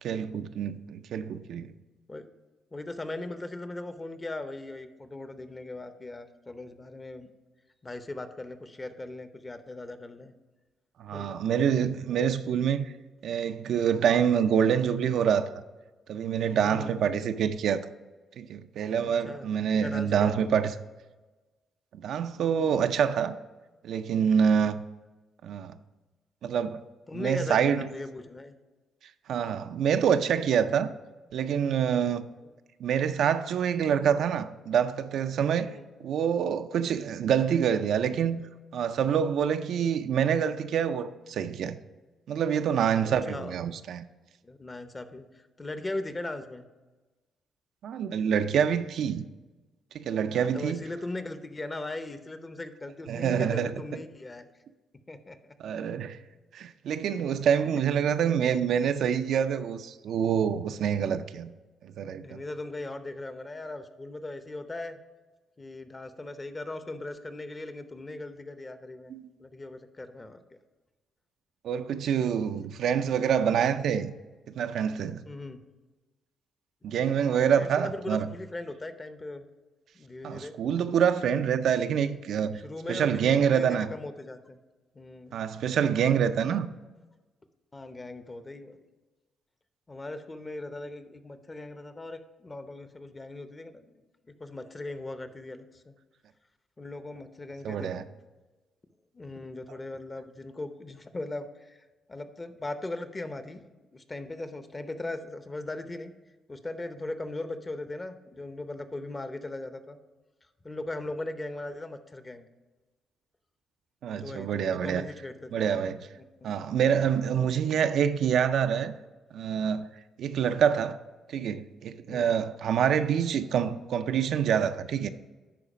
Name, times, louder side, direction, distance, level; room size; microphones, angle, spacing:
voice 1, 0.0-1.7 11.0-12.9 13.2-15.5 16.1-17.8 18.4-20.7 21.9-23.4 23.8-24.8 25.4-25.8 26.4-26.8 27.1-27.9 29.3-30.9 31.3-32.3 32.8-35.7 36.0-38.4 38.7-41.8 42.3-44.1 47.8-49.3 49.9-50.9 53.1-53.7 55.6-56.2 56.5-61.5 61.8-62.4 69.1-69.2 71.6-74.1 74.5-75.2 76.8-78.3 80.2-82.6 82.9-83.9 85.3-86.7 97.6-98.0 114.0-115.1 115.5-116.1 116.4-118.9 119.3-119.9 120.2-121.0 121.3-125.1, right 8 dB, 70° right, 0.4 m, -26 dB
voice 2, 2.7-7.3 7.8-10.3 11.1-11.4 12.1-12.3 14.0-14.2 16.6-16.9 19.0-19.5 19.7-20.6 27.1-28.5 35.6-35.8 43.0-43.6 44.4-46.7 50.3-54.5 55.1-55.4 62.1-65.0 65.6-69.1 69.4-70.4 75.3-75.6 77.5-79.4 79.9-80.5 82.4-84.6 84.9-85.5 87.7-88.8 89.9-95.9 96.8-98.1 99.1-103.6 103.9-106.1 106.5-110.0 110.6-112.5 114.2-115.7 116.2-116.6 122.1-122.3, left 2 dB, 25° left, 0.7 m, -39 dB
10.5 x 4.0 x 5.0 m
cardioid pair, 90°, 0 cm